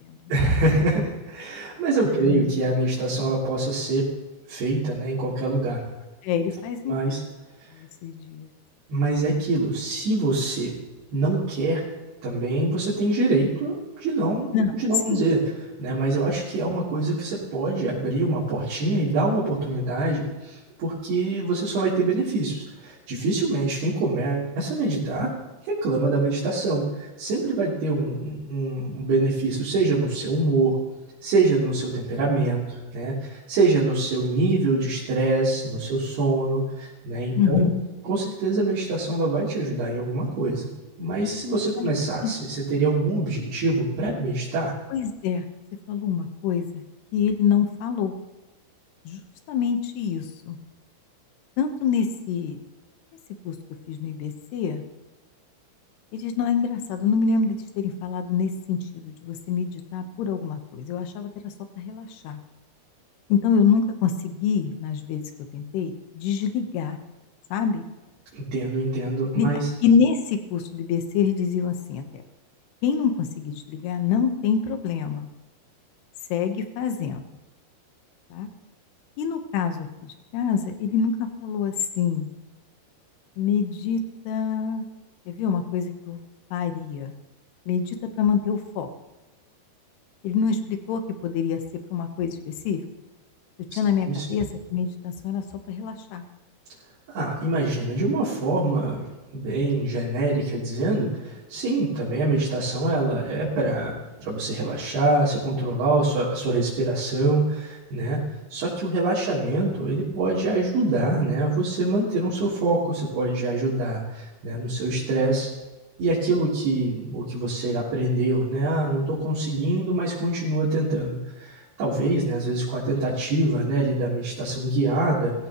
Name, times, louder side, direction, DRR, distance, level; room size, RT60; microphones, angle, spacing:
voice 1, 0.3-4.1 4.5-5.9 6.8-7.2 8.9-10.7 11.1-11.8 12.2-14.5 14.7-15.4 15.8-25.3 25.7-30.8 31.2-37.7 38.0-40.7 41.0-44.7 68.3-69.7 93.7-93.8 94.1-94.3 97.1-99.0 99.3-103.9 104.2-108.2 108.5-115.5 116.0-125.3, right 2 dB, 75° right, -9 dB, 5.5 m, -24 dB
voice 2, 2.2-2.5 6.2-7.3 7.7-8.5 14.5-14.7 15.1-15.3 37.4-37.8 41.8-41.9 42.2-42.3 44.9-45.4 45.9-46.8 47.1-48.1 49.1-49.2 49.5-50.6 51.6-52.6 53.4-53.6 53.9-54.8 56.1-62.4 63.3-65.2 65.5-67.0 67.5-67.8 69.4-69.5 69.8-72.0 72.8-75.3 76.3-77.2 78.3-78.5 79.2-82.3 83.4-84.0 84.3-84.9 85.3-86.2 86.5-87.1 87.7-88.9 90.2-91.6 91.9-92.8 93.8-96.2, left 6 dB, 80° left, 6 dB, 3.3 m, -25 dB
21.0 x 16.0 x 3.1 m, 1.1 s
omnidirectional pair, 4.7 m